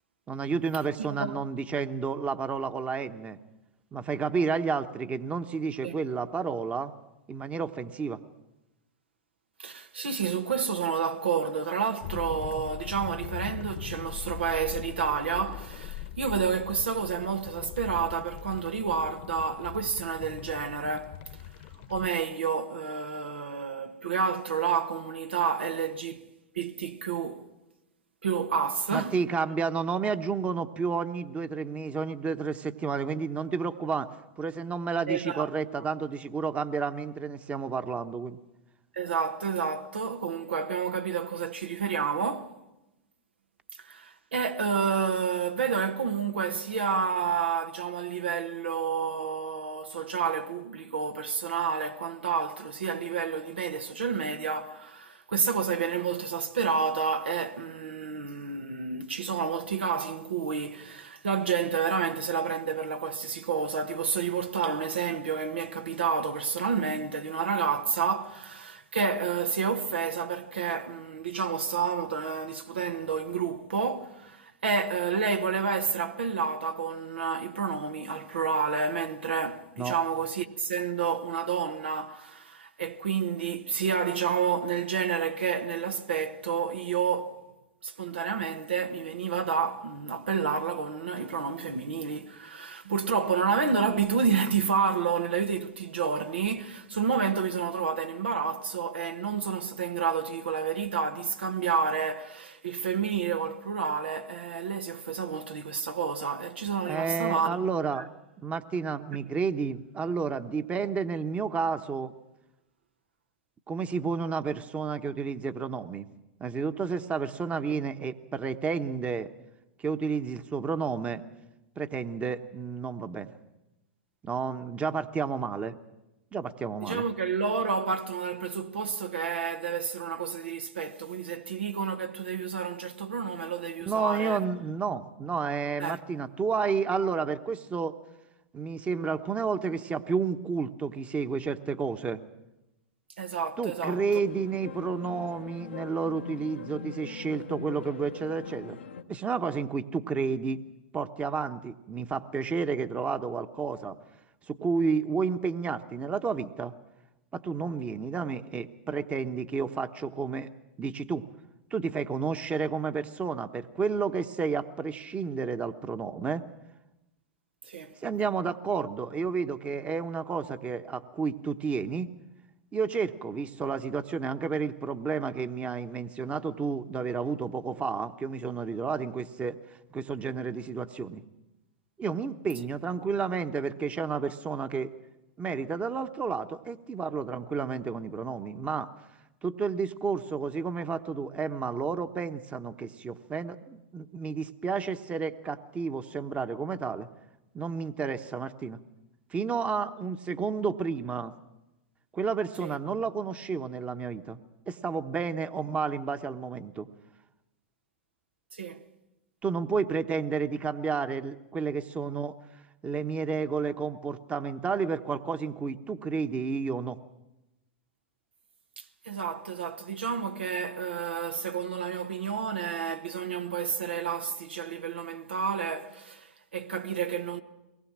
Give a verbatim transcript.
Non aiuti una persona non dicendo la parola con la N, ma fai capire agli altri che non si dice quella parola in maniera offensiva. Sì, sì, su questo sono d'accordo. Tra l'altro, diciamo, riferendoci al nostro paese, l'Italia, io vedo che questa cosa è molto esasperata per quanto riguarda la questione del genere, o meglio, eh, più che altro la comunità L G B T Q più as. Ma ti cambiano nome, aggiungono più ogni due o tre mesi, ogni due o tre settimane, quindi non ti preoccupare, pure se non me la dici Esatto. corretta, tanto di sicuro cambierà mentre ne stiamo parlando. Quindi. Esatto, esatto. Comunque abbiamo capito a cosa ci riferiamo. E eh, vedo che comunque sia, diciamo, a livello sociale, pubblico, personale e quant'altro, sia a livello di media e social media, questa cosa viene molto esasperata e mm, ci sono molti casi in cui la gente veramente se la prende per la qualsiasi cosa. Ti posso riportare un esempio che mi è capitato personalmente di una ragazza che eh, si è offesa perché, mh, diciamo, stavamo eh, discutendo in gruppo e eh, lei voleva essere appellata con eh, i pronomi al plurale, mentre, diciamo No, così, essendo una donna e quindi sia, diciamo, nel genere che nell'aspetto, io spontaneamente mi veniva da mh, appellarla con i pronomi femminili. Purtroppo, non avendo l'abitudine di farlo nella vita di tutti i giorni, sul momento mi sono trovata in imbarazzo e non sono stata in grado, ti dico la verità, di scambiare il femminile col plurale e lei si è offesa molto di questa cosa e ci sono rimasta Eh, male. allora, Martina, mi credi? Allora, dipende nel mio caso come si pone una persona che utilizza i pronomi. Innanzitutto, se sta persona viene e pretende che utilizzi il suo pronome, pretende, non va bene. No, già partiamo male. Già partiamo Diciamo male. che loro partono dal presupposto che deve essere una cosa di rispetto, quindi se ti dicono che tu devi usare un certo pronome, lo devi No, io usare. no, no, eh, Eh, Martina, tu hai, allora per questo mi sembra alcune volte che sia più un culto chi segue certe cose. esatto, Tu esatto. credi nei pronomi, nel loro utilizzo, ti sei scelto quello che vuoi, eccetera, eccetera. E se è una cosa in cui tu credi, porti avanti, mi fa piacere che hai trovato qualcosa su cui vuoi impegnarti nella tua vita, ma tu non vieni da me e pretendi che io faccio come dici tu. Tu ti fai conoscere come persona per quello che sei a prescindere dal pronome. Sì. Se andiamo d'accordo e io vedo che è una cosa che- a cui tu tieni, io cerco, visto la situazione, anche per il problema che mi hai menzionato tu di aver avuto poco fa, che io mi sono ritrovato in queste- in questo genere di situazioni. Io mi Sì. impegno tranquillamente perché c'è una persona che merita dall'altro lato e ti parlo tranquillamente con i pronomi, ma tutto il discorso, così come hai fatto tu, eh, ma loro pensano che si offendano, mi dispiace essere cattivo o sembrare come tale, non mi interessa, Martina. Fino a un secondo prima, quella persona Sì. non la conoscevo nella mia vita e stavo bene o male in base al momento. Sì. Tu non puoi pretendere di cambiare l- quelle che sono le mie regole comportamentali per qualcosa in cui tu credi e io no. Esatto, esatto. Diciamo che eh, secondo la mia opinione bisogna un po' essere elastici a livello mentale e capire che non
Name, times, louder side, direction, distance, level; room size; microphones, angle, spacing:
voice 1, 0.3-3.4 3.9-6.9 7.3-8.2 28.9-34.1 34.4-38.4 79.8-80.0 106.8-108.1 108.4-112.1 113.7-116.1 116.4-119.3 119.8-121.2 121.8-123.3 124.2-125.8 126.3-127.0 133.8-137.9 138.5-142.2 143.6-148.8 149.1-150.6 150.9-154.0 154.5-156.7 157.3-160.5 160.8-161.2 161.7-166.4 168.0-172.1 172.7-179.6 179.9-181.2 182.0-184.9 185.4-188.9 189.4-197.1 197.5-198.8 199.3-201.3 202.1-204.4 204.7-206.9 209.4-212.3 212.8-217.0, right 5 dB, 25° right, 1.1 m, -31 dB
voice 2, 1.0-1.4 5.8-5.9 9.6-21.2 21.9-26.2 26.5-27.4 28.2-29.1 35.1-35.5 35.8-35.9 38.9-42.6 43.8-87.4 87.8-107.6 107.9-108.0 126.8-134.4 135.8-136.0 143.2-144.0 167.7-167.9 202.6-202.8 208.5-208.8 218.8-227.4, right 6 dB, 85° right, 1.2 m, -30 dB
sound 1, 12.0-22.1, left 11 dB, 60° left, 1.1 m, -41 dB
sound 2, 144.0-149.0, left 7 dB, 90° left, 1.1 m, -41 dB
23.0 x 19.5 x 7.4 m
hypercardioid pair, 105°, 6 cm